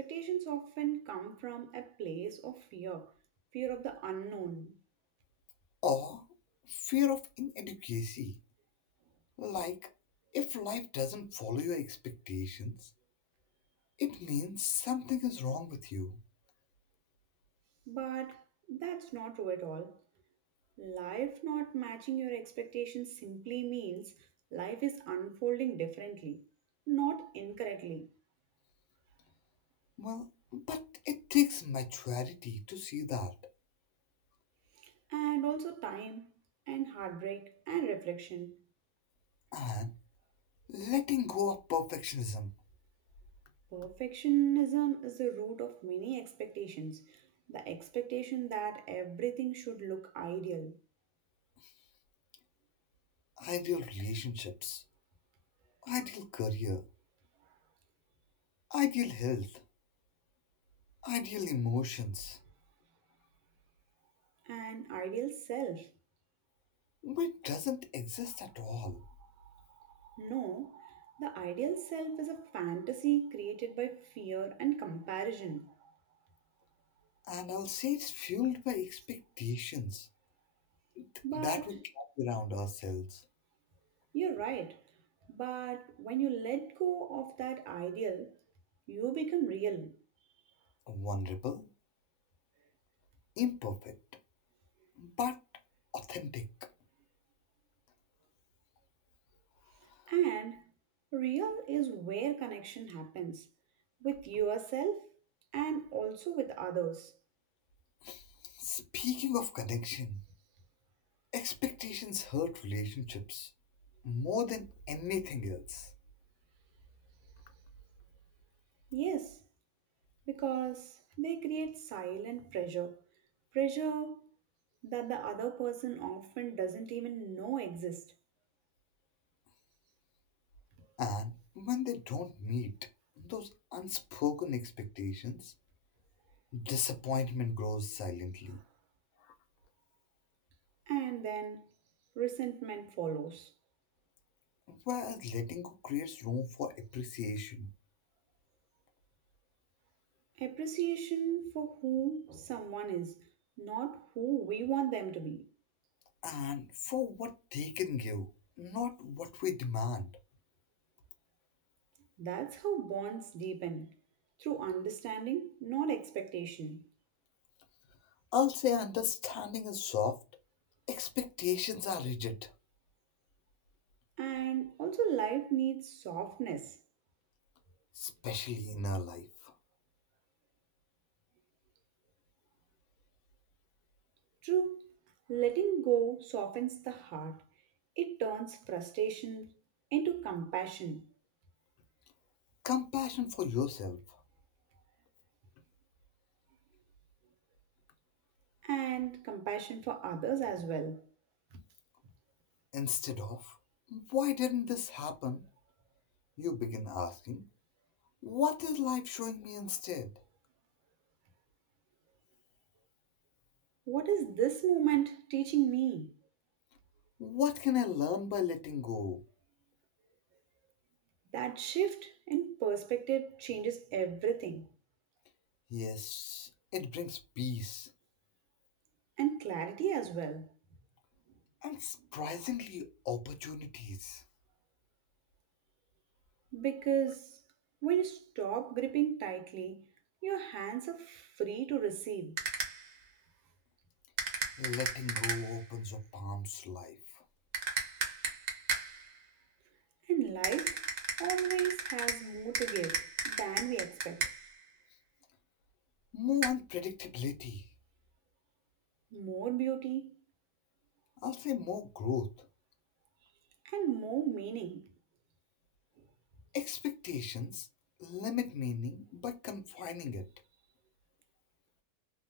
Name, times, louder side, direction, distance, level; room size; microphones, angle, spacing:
voice 1, 0.0-3.1 3.5-4.7 17.9-18.4 18.7-20.0 20.8-24.1 24.5-26.4 26.9-28.1 35.1-36.3 36.7-38.6 43.7-47.1 47.5-50.7 64.5-65.9 70.2-75.7 81.2-81.7 84.1-84.8 85.3-88.3 88.9-89.9 100.1-100.6 101.1-103.4 104.0-105.0 105.5-107.1 118.9-119.4 120.3-122.9 123.5-124.2 124.8-128.0 140.9-141.7 142.2-143.5 150.4-153.2 153.6-155.5 162.2-163.9 164.4-166.9 174.2-176.8 184.4-184.8 185.3-187.4 188.0-189.5 189.9-191.1 198.6-201.0 213.9-216.1 221.3-224.7 229.2-230.5 236.5-237.4 237.8-239.9 240.2-242.4 250.1-250.8 251.2-254.2 259.1-260.1 263.6-264.8, right 10 dB, 85° right, 1.4 m, -35 dB
voice 2, 5.8-6.2 6.6-8.3 9.4-9.8 10.3-12.9 14.0-16.2 30.0-33.3 39.5-39.9 40.7-42.5 51.6-51.7 53.4-54.8 55.8-56.8 58.7-59.6 61.0-62.4 67.0-69.0 77.3-80.1 81.0-83.2 90.9-91.7 93.4-93.9 95.0-95.4 95.9-96.5 108.0-110.2 111.3-113.5 114.0-115.9 131.0-132.7 133.2-135.5 136.5-138.6 144.7-147.7 156.2-158.3 158.6-160.1 168.3-170.2 170.9-172.5 178.0-179.5 192.6-194.0 202.7-203.6 203.9-205.4 206.4-207.4 208.2-210.1 217.2-219.2 225.7-227.9 231.6-234.2 244.6-247.0 256.1-257.6 261.2-262.3 266.5-267.7 268.0-270.3, left 7 dB, 85° left, 1.3 m, -35 dB
sound 1, 242.4-242.9 244.2-245.6 247.5-249.1 250.4-254.6 256.4-256.5, right 4 dB, 60° right, 0.9 m, -36 dB
3.3 x 2.1 x 2.6 m
omnidirectional pair, 2.1 m